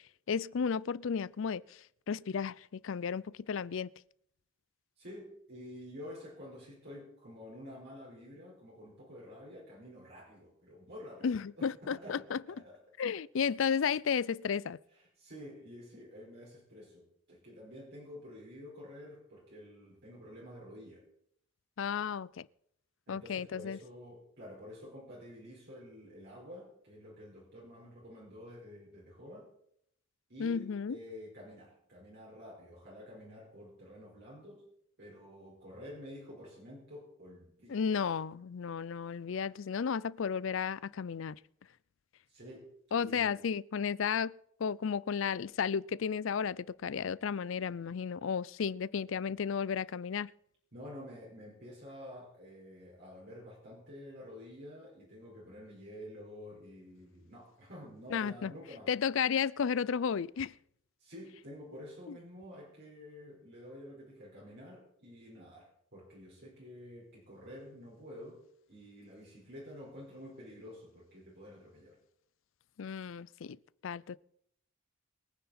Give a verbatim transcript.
Es como una oportunidad como de respirar y cambiar un poquito el ambiente. Sí, y yo a veces cuando sí estoy como en una mala vibra, como con un poco de rabia, camino rápido, pero muy rápido. Y entonces ahí te desestresas. Sí, y sí, ahí me desestreso. Es que también tengo prohibido correr porque el- tengo problemas de rodilla. Ah, ok. Ok, Entonces, por entonces, eso, claro, por eso compatibilizo el, el agua, que es lo que el doctor más me recomendó desde, desde joven, y ujú. eh, caminar, caminar rápido. Ojalá caminar por terrenos blandos, pero correr, me dijo, por cemento, olvídate. No, no, no, olvídate, si no, no vas a poder volver a, a caminar. Sí, O sea, y sí, con esa, co- como con la salud que tienes ahora, te tocaría de otra manera, me imagino. O sí, definitivamente no volver a caminar. no, no, me, me empieza eh, a doler bastante la rodilla y tengo que ponerme hielo y no, no, Ah, ya no, nunca más. te tocaría escoger otro hobby. Sí, tengo por eso mismo, hay que, le doy a lo que te dije, a caminar y nadar, porque yo sé que, que correr no puedo y la bicicleta lo encuentro muy peligroso porque te pueden atropellar. Mm, sí, total,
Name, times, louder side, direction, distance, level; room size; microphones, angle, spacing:
voice 1, 0.3-3.9 11.2-12.4 13.0-14.8 21.8-22.5 23.1-23.8 30.4-31.0 37.7-41.4 42.9-50.3 58.1-58.5 58.9-60.5 62.1-62.2 72.8-73.6 73.8-74.2, left 6 dB, 65° left, 0.4 m, -33 dB
voice 2, 5.0-12.9 14.9-21.0 23.1-29.5 30.3-34.7 35.0-37.8 42.3-42.7 43.0-43.4 50.7-58.9 61.0-68.4 68.7-72.0, left 1 dB, 55° right, 4.9 m, -49 dB
22.5 x 9.5 x 4.3 m
head